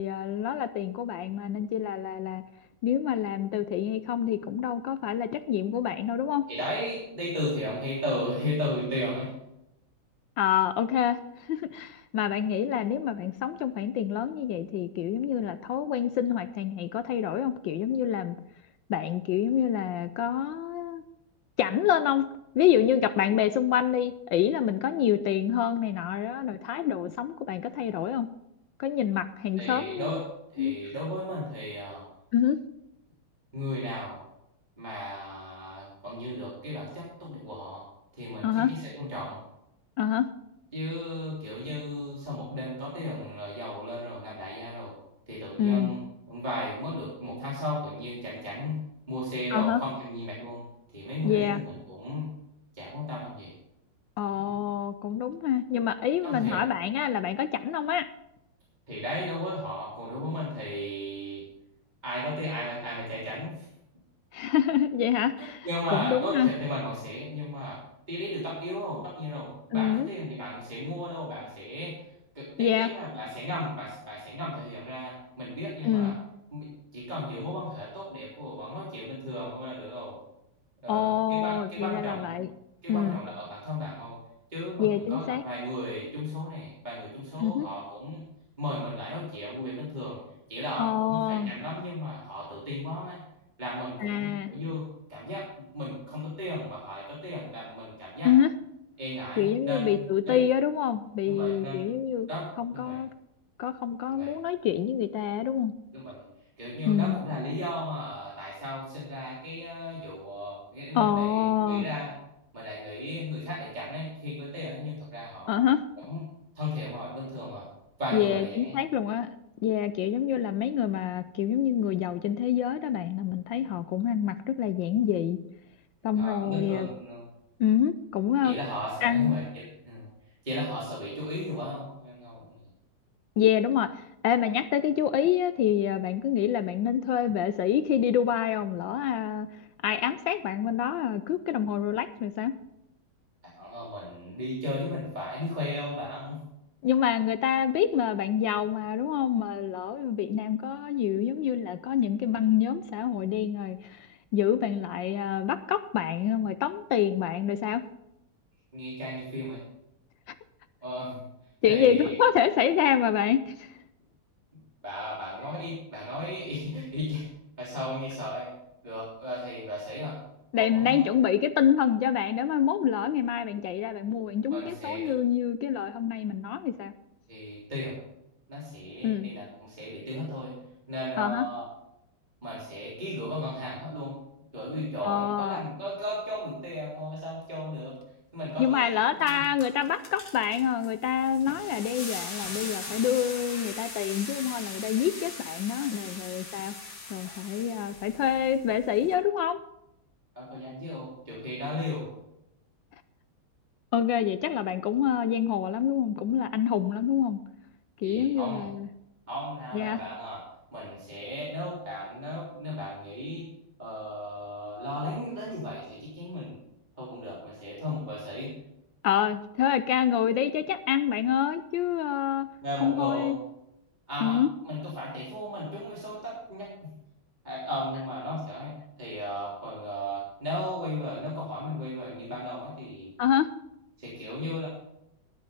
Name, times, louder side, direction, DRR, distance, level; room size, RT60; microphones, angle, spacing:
voice 1, 0.0-2.4 2.8-6.4 10.4-18.4 18.9-21.0 21.6-22.2 22.5-28.3 28.8-30.2 30.6-30.8 32.3-32.6 38.4-38.7 40.0-40.3 45.6-45.9 49.5-49.8 51.2-51.6 54.2-58.1 64.3-66.5 69.7-70.1 72.6-72.9 75.8-76.2 80.9-82.5 82.9-83.2 84.8-85.4 87.4-87.7 90.8-91.5 94.0-94.5 98.2-98.5 99.4-102.3 102.6-103.1 103.6-105.7 106.9-107.2 110.9-111.9 115.5-115.8 118.1-119.4 119.6-125.4 126.0-126.9 127.6-128.6 129.0-129.4 133.4-139.5 139.8-142.5 146.8-154.1 154.3-157.8 160.3-160.4 161.6-163.7 170.5-176.9 179.0-179.3 181.2-181.5 185.0-185.6 188.6-196.7 197.1-199.6 203.9-207.4 208.0-208.9 209.7-210.0 219.0-222.5 222.8-223.4 224.2-224.5 233.2-233.5, left 10 dB, 70° left, 13 dB, 1.2 m, -27 dB
voice 2, 6.5-9.3 29.6-30.2 30.5-32.0 33.5-34.2 34.8-37.8 38.1-39.4 40.7-44.9 45.3-46.0 46.3-48.8 49.1-50.6 50.9-52.3 52.7-53.5 54.3-54.6 56.2-56.6 58.9-61.4 62.0-63.7 65.4-67.8 68.1-72.0 72.4-76.1 76.5-80.2 80.8-82.4 82.8-84.2 84.5-88.3 88.6-90.2 90.5-93.2 93.6-94.8 95.1-98.3 99.0-100.4 101.2-101.9 102.3-103.0 104.1-104.3 105.9-106.2 106.6-112.1 112.5-115.6 116.0-116.2 116.6-117.7 118.0-118.8 126.2-127.3 128.4-130.1 130.4-132.6 143.4-146.4 158.7-159.6 160.8-161.2 161.7-162.1 164.5-167.3 167.6-168.5 168.8-170.2 170.6-171.0 174.5-175.0 177.3-178.0 178.5-180.5 180.9-181.7 182.4-184.2 184.5-187.9 188.3-189.4 200.4-202.1 208.0-208.7 209.3-210.4 210.7-213.5 213.8-216.6 217.0-218.5 222.6-223.4 224.1-224.4 224.6-226.9 227.4-233.1 234.0-234.7, left 1 dB, 20° right, -6 dB, 3.4 m, -35 dB
sound 1, 188.6-188.7 189.1-199.1, left 3 dB, 40° left, 2.3 m, -40 dB
11.5 x 9.6 x 5.5 m, 0.82 s
omnidirectional pair, 2.4 m